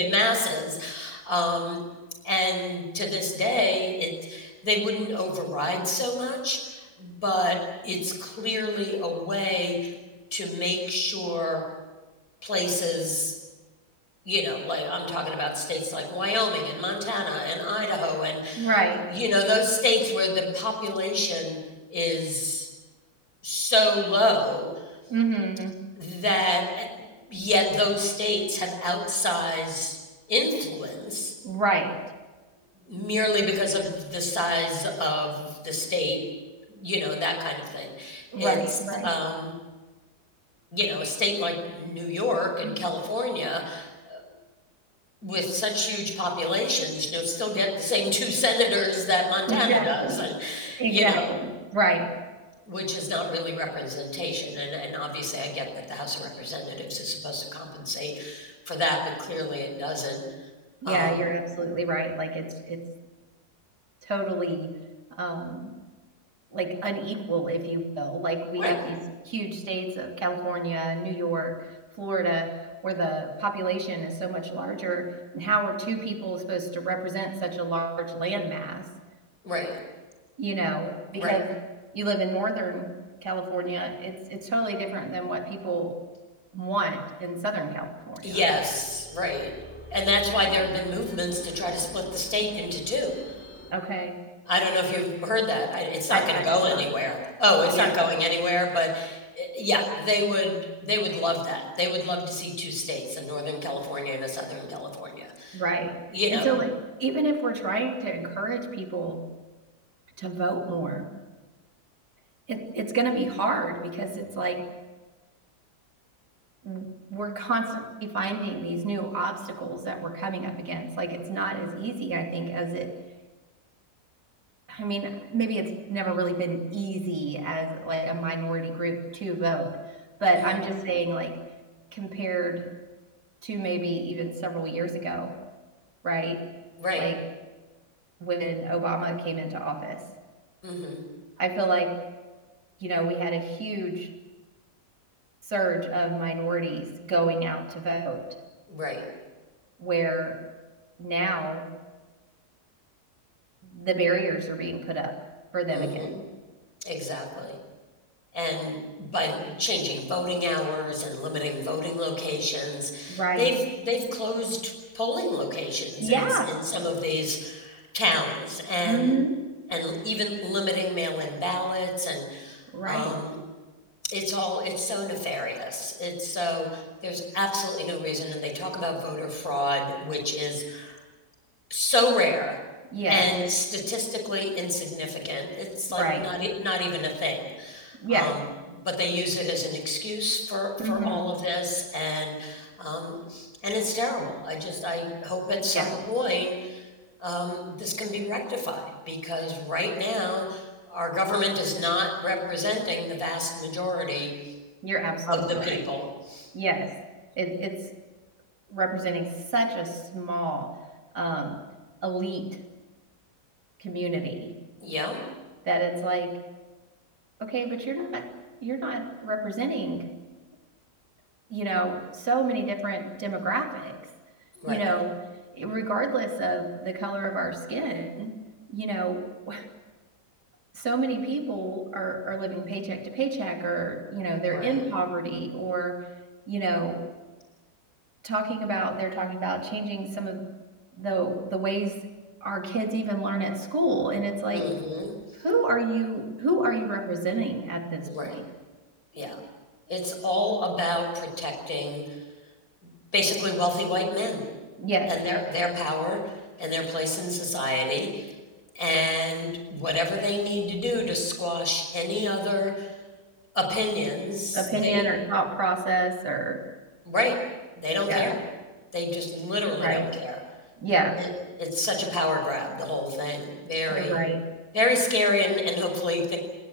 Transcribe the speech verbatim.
masses. Um, and to this day, it, they wouldn't override so much, but it's clearly a way to make sure places, you know, like I'm talking about states like Wyoming and Montana and Idaho and, right. you know, those states where the population is so low mm-hmm. that yet those states have outsized influence. Right. Merely because of the size of the state, you know, that kind of thing. Right, it's, right. Um, you know, a state like New York and California, with such huge populations, you know, still get the same two senators that Montana yeah. does, and you yeah. know, right, which is not really representation. And, and obviously, I get that the House of Representatives is supposed to compensate for that, but clearly it doesn't. Yeah, um, you're absolutely right. Like it's it's totally um, like unequal, if you will. Like we right. have these huge states of California, New York, Florida, where the population is so much larger, and how are two people supposed to represent such a large landmass? Right. You know, because right. you live in Northern California, it's it's totally different than what people want in Southern California. Yes, right. And that's why there have been movements to try to split the state into two. Okay. I don't know if you've heard that. It's not going to go anywhere. Oh, it's not going anywhere, but yeah, they would they would love that. They would love to see two states, a Northern California and a Southern California. Right. You know. So even if we're trying to encourage people to vote more, it, it's going to be hard because it's like we're constantly finding these new obstacles that we're coming up against. Like it's not as easy, I think, as it I mean, maybe it's never really been easy as like a minority group to vote, but I'm just saying like compared to maybe even several years ago, right? Right. Like when Obama came into office, mm-hmm. I feel like, you know, we had a huge surge of minorities going out to vote. Right. Where now the barriers are being put up for them mm-hmm. again. Exactly. And by changing voting hours and limiting voting locations, right. they've they've closed polling locations yeah. in, in some of these towns, and mm-hmm. and even limiting mail-in ballots, and right. um, it's all it's so nefarious. It's so there's absolutely no reason. And they talk about voter fraud, which is so rare. Yes. And statistically insignificant. It's like right. not not even a thing. Yeah. Um, but they use it as an excuse for, for mm-hmm. all of this, and um, and it's terrible. I just I hope at some yeah. point um, this can be rectified, because right now our government is not representing the vast majority You're absolutely of the right. people. Yes, it, it's representing such a small um, elite community. Yeah. That it's like, okay, but you're not you're not representing, you know, so many different demographics. Right. You know, regardless of the color of our skin, you know, so many people are, are living paycheck to paycheck, or, you know, they're right. in poverty, or, you know, talking about they're talking about changing some of the the ways our kids even learn at school, and it's like, mm-hmm. who are you? Who are you representing at this point? Right. Yeah, it's all about protecting basically wealthy white men. Yes, and their their power and their place in society, and whatever they need to do to squash any other opinions, opinion they, or thought process, or right. They don't yeah. care. They just literally right. don't care. Yeah. It's such a power grab, the whole thing. Very, right. very scary, and, and hopefully the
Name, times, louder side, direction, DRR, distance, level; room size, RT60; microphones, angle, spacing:
voice 1, 0.0-1.8 2.2-7.6 7.8-9.9 10.3-11.6 12.4-13.3 14.3-18.7 19.1-21.6 21.9-22.7 23.4-25.0 26.0-26.9 27.3-30.0 30.3-31.3 32.9-36.2 36.8-38.6 39.0-39.5 40.7-44.2 45.2-51.3 52.6-60.2 60.8-61.2 68.6-68.7 79.4-79.8 81.1-81.4 88.2-89.5 89.9-93.1 94.5-105.6 106.1-106.5 130.3-130.6 136.8-137.1 140.6-141.0 148.7-149.1 155.7-156.1 156.8-157.5 158.3-169.2 169.7-173.4 174.1-181.0 181.7-182.6 183.1-188.4 188.8-196.9 197.2-204.3 205.3-206.5 214.8-215.2 224.6-224.8 234.5-234.8 244.5-245.1 248.1-248.4 249.1-249.4 249.9-252.2 252.8-254.4 255.1-258.4 258.8-262.9 263.5-265.0 267.0-267.3 267.8-268.4 268.9-270.4 271.2-271.3 271.6-274.2 274.7-276.4, left 2 dB, 60° left, 4 dB, 6.2 m, -28 dB
voice 2, 18.6-19.1 25.1-25.8 31.4-32.0 38.3-39.1 42.6-42.7 49.5-50.2 50.8-51.5 51.7-52.1 60.8-62.8 64.0-64.7 65.2-65.7 66.5-69.0 69.3-71.5 72.0-72.5 72.8-75.1 75.3-78.9 80.4-81.5 81.9-82.9 83.2-86.0 86.5-88.4 93.7-94.2 96.1-96.9 97.7-98.1 105.5-105.9 106.3-106.7 107.0-109.2 110.2-111.0 112.5-114.6 116.6-122.9 124.7-129.7 130.2-131.4 131.9-132.7 133.4-135.3 136.0-136.4 137.0-137.2 138.2-140.0 141.4-142.0 142.8-144.1 145.5-148.2 149.8-150.4 151.0-151.7 153.6-155.2 155.5-156.2 163.1-163.5 166.0-166.6 168.8-169.3 172.7-173.2 182.9-183.3 186.0-186.3 188.0-188.4 190.8-191.2 195.7-196.0 204.8-205.8 206.5-206.9 207.4-207.8 208.7-210.7 211.1-211.6 212.0-212.5 213.8-214.5 215.7-216.3 217.4-218.3 218.6-220.1 221.5-224.0 224.7-225.1 225.5-228.3 228.7-229.7 230.7-236.0 236.5-237.0 238.2-240.5 241.0-242.0 242.4-244.7 245.4-248.4 254.8-255.1 264.5-266.6 268.0-268.3 269.7-270.1 270.8-271.2 273.9-274.4, right 3 dB, 70° right, 3 dB, 3.5 m, -28 dB
sound 1, 88.3-93.7, left 1 dB, 5° left, 3.3 m, -44 dB
28.0 x 20.0 x 7.8 m, 1.2 s
omnidirectional pair, 1.8 m